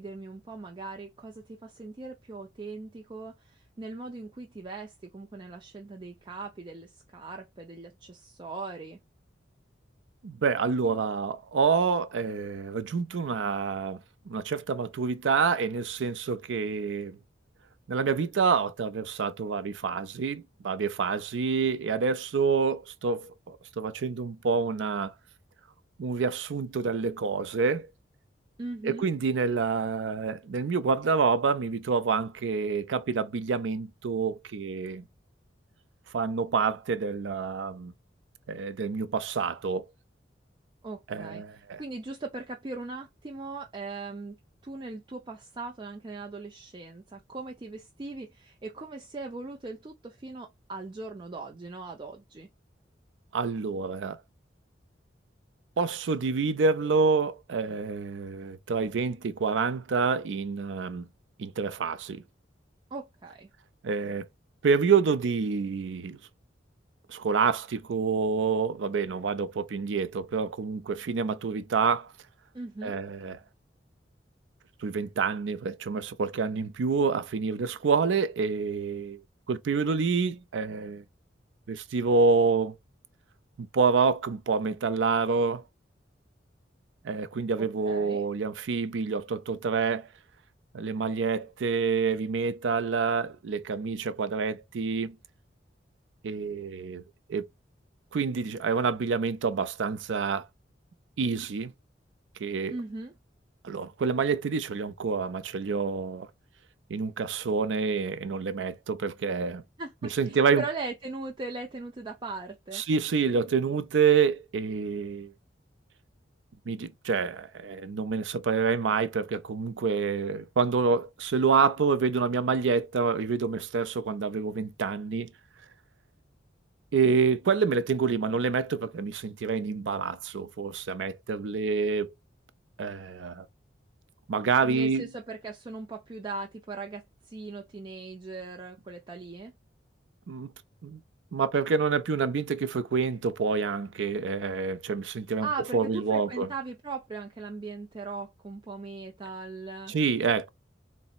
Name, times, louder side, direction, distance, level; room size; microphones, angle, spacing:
voice 1, 0.0-9.0 28.6-29.1 40.8-41.4 41.8-44.4 44.6-52.5 62.9-63.5 72.5-73.0 87.6-88.3 102.7-103.1 109.8-112.8 134.6-139.5 145.4-149.9, right 3 dB, 25° right, 0.4 m, -39 dB
voice 2, 10.2-14.0 14.3-17.2 17.9-25.1 26.0-27.9 28.8-35.0 36.1-37.9 38.5-39.9 41.1-41.8 53.3-54.2 55.8-61.1 61.4-62.2 63.8-64.3 64.6-66.2 67.1-72.1 72.8-73.4 74.8-79.2 79.5-81.0 81.7-82.8 83.6-85.6 87.0-90.1 90.7-95.2 96.2-97.0 97.3-97.5 98.1-100.5 101.2-101.7 102.4-102.8 103.6-106.3 106.9-109.6 110.1-110.6 112.7-115.3 116.7-125.3 126.9-132.1 132.8-133.5 134.3-135.1 140.3-140.5 140.8-141.0 141.3-146.5 149.9-150.5, right 5 dB, 90° right, 0.4 m, -27 dB
3.9 x 2.0 x 2.3 m
head